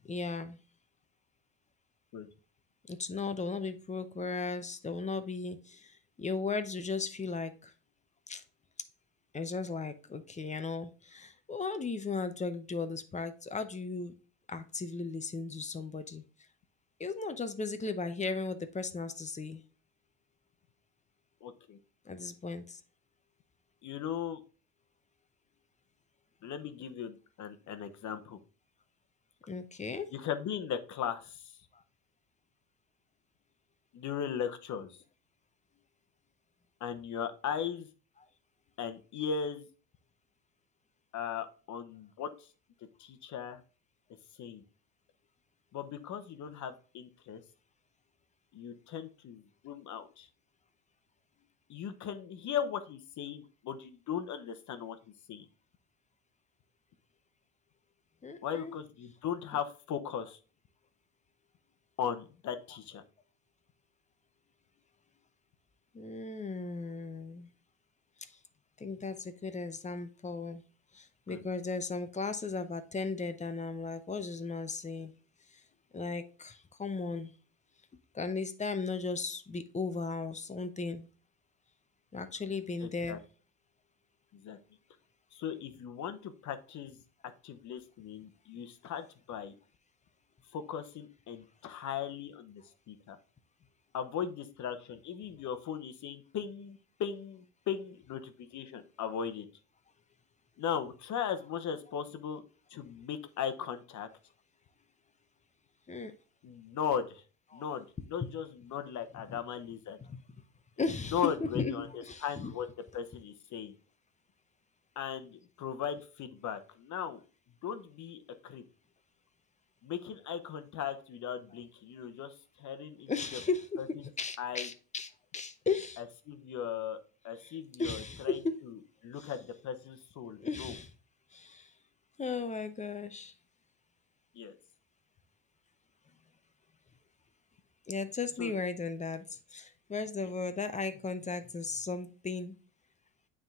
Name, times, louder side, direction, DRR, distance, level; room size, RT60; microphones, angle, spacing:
voice 1, 0.1-0.6 2.9-7.7 8.3-8.4 9.3-14.1 14.5-16.2 17.0-19.6 22.0-22.8 29.5-30.1 31.7-31.8 58.2-58.7 65.9-67.5 68.2-68.3 68.8-70.6 70.9-75.1 75.5-75.6 75.9-77.3 78.1-81.1 82.1-83.2 105.9-106.1 107.5-107.6 109.3-109.4 110.0-110.2 110.8-112.5 123.1-123.8 124.2-126.0 127.4-128.6 129.2-129.3 130.4-130.9 131.3-131.7 132.2-133.3 137.9-142.5, left 4 dB, 20° left, 11 dB, 0.7 m, -36 dB
voice 2, 21.4-21.8 23.8-24.4 26.4-28.4 30.1-31.5 33.9-35.0 36.8-37.9 38.8-39.7 41.1-42.5 43.0-43.6 44.4-44.6 45.7-47.4 48.5-50.3 51.7-55.0 55.3-55.4 58.4-60.4 62.0-63.0 71.3-71.4 82.8-83.2 84.3-84.6 85.3-87.0 87.2-89.5 90.5-93.2 93.9-99.5 100.6-102.4 102.7-104.1 106.4-107.2 107.5-110.0 111.1-111.9 112.2-112.7 112.9-113.7 115.0-117.2 117.6-118.6 119.8-123.1 123.8-124.1 124.4-124.7 126.0-127.0 127.2-130.7 134.3-134.6 138.4-138.5, left 8 dB, 45° left, 10 dB, 1.0 m, -38 dB
8.9 x 3.7 x 3.6 m, 0.36 s
supercardioid pair, 95°, 39 cm